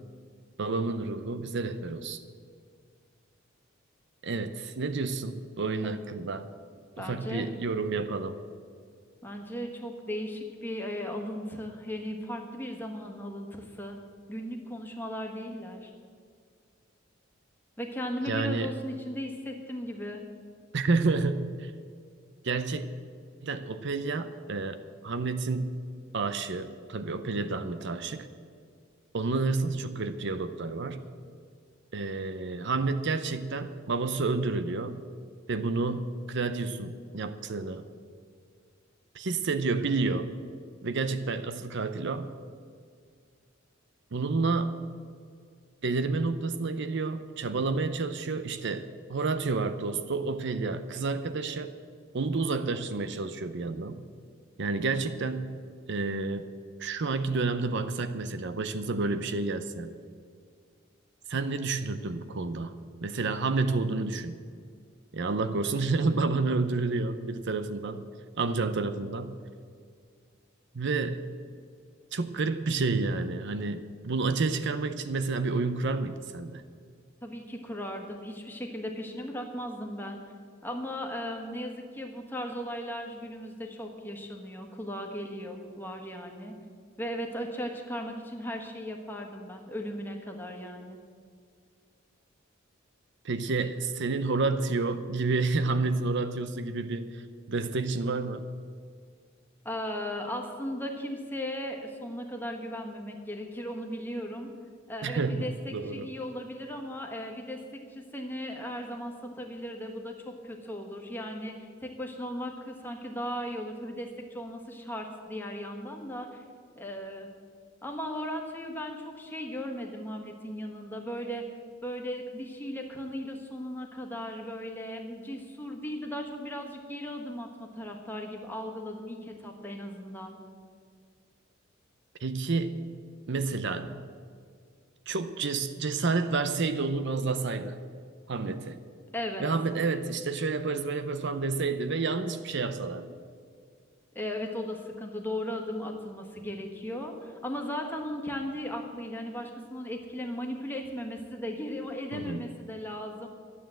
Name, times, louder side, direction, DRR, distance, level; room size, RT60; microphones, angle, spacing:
voice 1, 0.6-2.2 4.2-6.5 7.0-8.4 18.3-18.7 20.7-21.7 22.4-22.8 23.4-24.8 25.0-25.8 26.1-28.3 29.1-31.0 31.9-35.0 35.5-37.8 39.1-40.3 40.8-42.3 44.1-44.8 45.8-51.7 52.1-54.0 54.6-55.6 55.9-56.5 56.8-59.9 61.3-62.7 63.0-64.4 65.1-68.0 68.3-69.4 70.7-71.2 72.1-76.6 93.2-97.2 97.5-98.5 105.0-106.1 132.2-132.8 133.3-134.0 135.1-137.8 138.3-138.8 139.4-143.1 152.1-152.4, right 3 dB, 60° right, 11 dB, 0.7 m, -30 dB
voice 2, 7.0-7.5 9.2-14.0 14.3-15.9 17.8-20.2 77.2-80.2 80.6-86.5 87.0-91.0 99.6-104.5 104.9-116.4 116.7-117.3 117.8-121.4 121.8-130.4 139.1-139.5 144.1-153.3, equal, 10° left, 2 dB, 1.6 m, -37 dB
12.5 x 9.2 x 7.7 m, 2.1 s
head